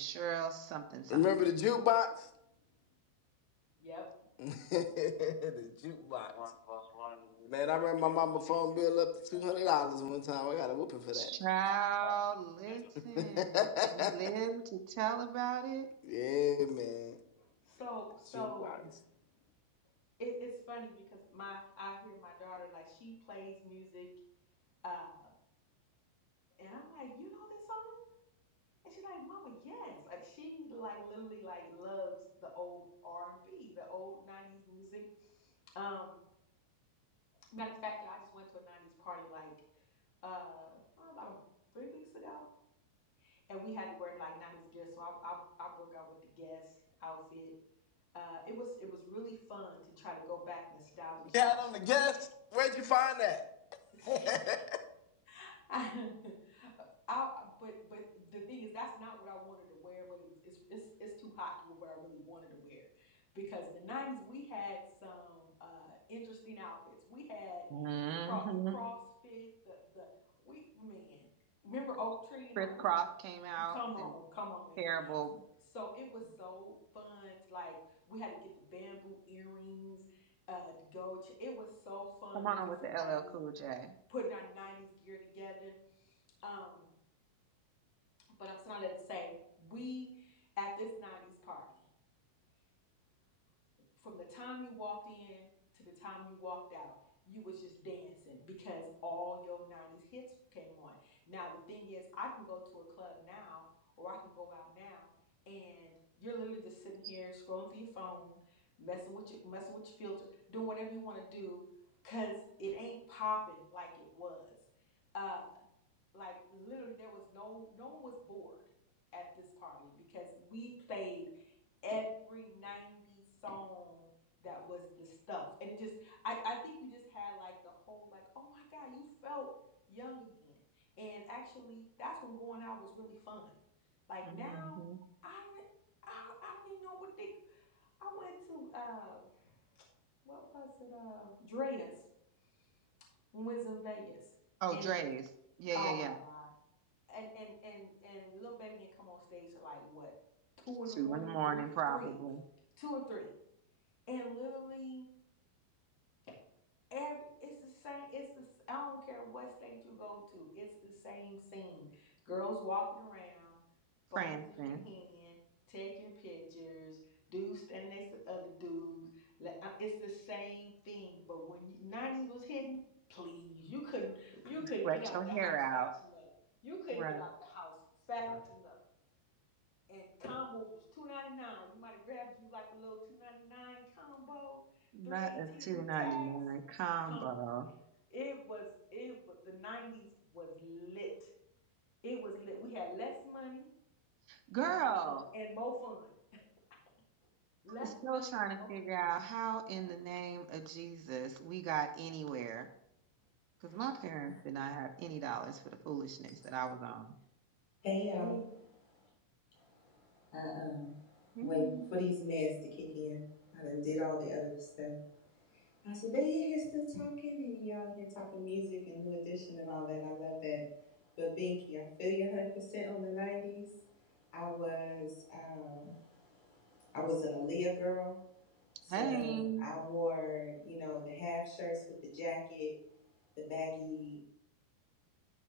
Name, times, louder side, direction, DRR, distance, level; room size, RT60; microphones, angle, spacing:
voice 1, 0.0-1.2 11.1-15.9 67.7-68.8 72.6-73.8 74.8-75.4 82.3-83.9 134.2-135.0 144.6-145.2 145.6-146.2 150.9-152.4 164.2-164.9 174.8-175.9 176.9-177.2 184.9-187.7 194.3-195.2 197.8-202.7 203.6-207.1 211.4-211.9 228.9-229.7, right 9 dB, 85° right, 6 dB, 3.1 m, -37 dB
voice 2, 1.1-2.3 4.4-11.3 12.0-12.1 13.2-14.1 16.0-17.2 18.4-18.8 51.3-53.4 54.1-54.6, left 11 dB, 85° left, 9 dB, 2.6 m, -33 dB
voice 3, 17.4-18.7 20.2-24.1 24.8-25.3 26.6-28.0 28.8-36.2 37.5-39.5 40.2-41.4 41.7-42.4 43.2-46.7 47.0-47.5 48.1-51.6 53.9-54.3 55.3-56.7 57.1-67.7 68.2-69.0 69.2-70.1 70.4-71.3 71.6-72.9 73.5-74.9 75.7-77.8 78.1-82.6 82.8-83.4 84.1-85.7 86.4-86.9 88.4-91.6 94.0-95.5 95.7-96.9 97.3-100.2 100.5-103.6 104.0-105.1 105.4-111.6 112.0-114.5 115.1-115.6 116.1-118.5 119.1-121.5 121.8-124.1 124.4-129.5 129.9-130.5 131.0-133.5 134.1-134.8 135.2-135.6 136.0-137.6 138.0-139.2 140.2-141.9 143.3-144.2 144.7-144.9 145.7-146.5 147.1-150.1 150.7-151.6 151.9-152.1 152.8-153.3 154.1-155.1 156.3-156.4 156.9-163.6 164.1-165.4 165.7-167.0 167.3-172.8 173.1-176.3 176.6-177.7 178.1-178.8 179.9-186.3 187.0-187.7 188.1-191.3 192.0-193.7 194.6-196.4 197.6-198.7 208.1-208.5, left 1 dB, 45° left, -2 dB, 1.5 m, -45 dB
voice 4, 207.8-208.4 209.8-209.9 210.3-213.2 213.5-215.0 215.5-220.6 221.2-223.7 224.3-228.2 228.8-231.8 232.1-232.7 233.4-234.2, left 3 dB, 60° left, -2 dB, 5.3 m, -39 dB
13.0 x 5.5 x 3.4 m, 0.74 s
omnidirectional pair, 5.6 m